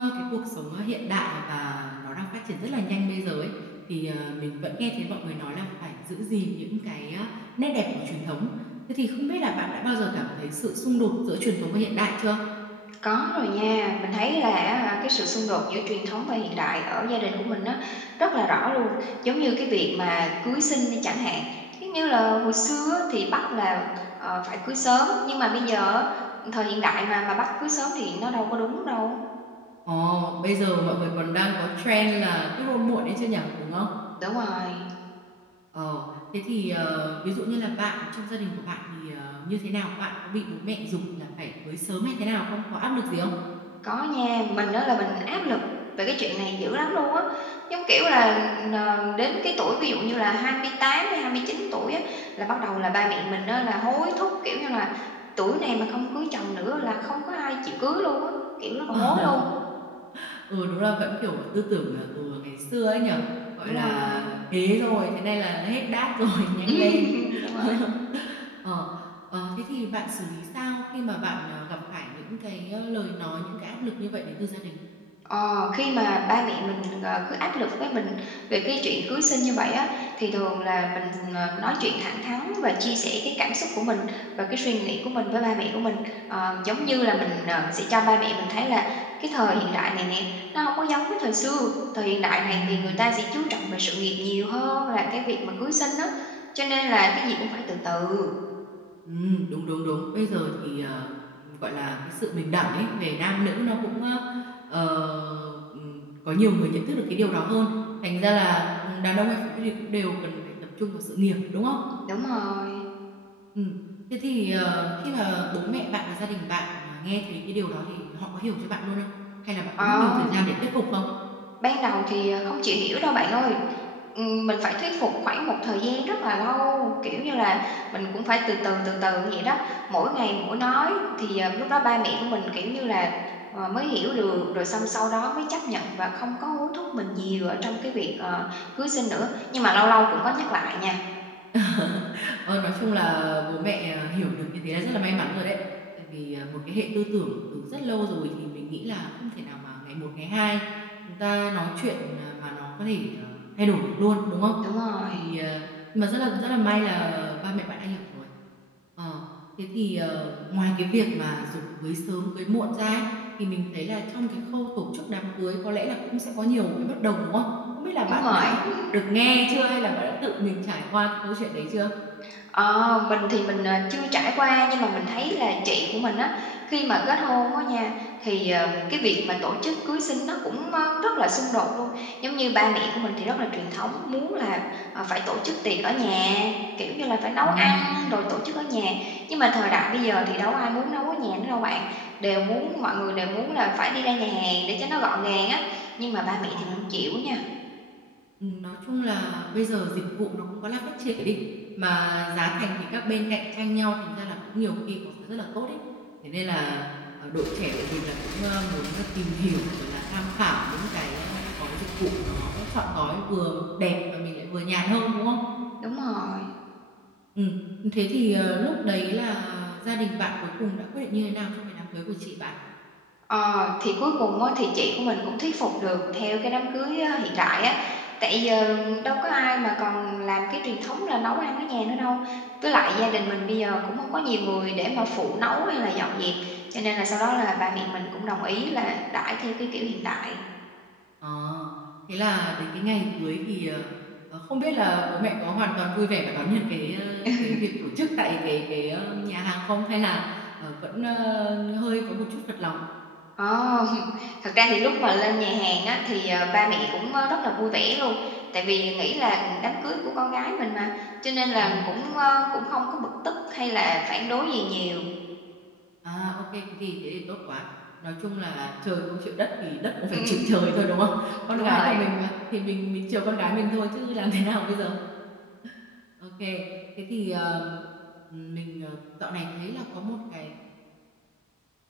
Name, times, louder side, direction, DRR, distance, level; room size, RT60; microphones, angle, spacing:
voice 1, 0.0-3.5 3.9-8.5 8.9-12.4 29.9-33.9 35.7-36.0 36.3-43.3 58.9-59.4 60.1-63.2 63.6-74.8 92.5-93.0 99.1-101.1 101.4-107.7 108.0-111.8 113.5-113.7 114.1-119.1 119.4-121.0 141.5-145.6 146.0-150.6 151.1-154.6 155.1-155.6 155.9-158.3 159.0-159.2 159.6-163.0 163.4-167.5 167.8-168.6 168.9-171.9 187.4-188.1 196.3-196.7 198.4-201.4 201.8-205.8 206.2-206.8 207.2-215.4 217.4-217.5 217.8-222.5 241.2-241.7 242.1-243.9 244.3-252.3 252.6-252.8 261.6-261.9 266.0-267.6 268.0-275.0 275.6-275.8 276.2-276.6 277.0-277.8 278.3-280.5, right 1 dB, 30° right, 0 dB, 1.0 m, -28 dB
voice 2, 13.0-29.2 34.2-34.8 43.8-45.6 46.0-55.1 55.4-58.3 58.6-59.5 63.6-64.3 66.7-67.8 75.3-98.3 112.1-112.8 119.8-120.4 121.6-123.8 124.1-133.1 133.5-141.0 154.6-155.3 168.1-168.8 172.3-197.4 215.8-216.5 223.3-240.4 247.2-247.7 253.4-263.1 263.5-265.1 270.1-270.5 271.5-272.1, left 1 dB, 5° left, -2 dB, 1.4 m, -25 dB
sound 1, 207.4-212.8, left 1 dB, 25° left, 1.8 m, -36 dB
17.5 x 6.1 x 4.1 m, 2.1 s
head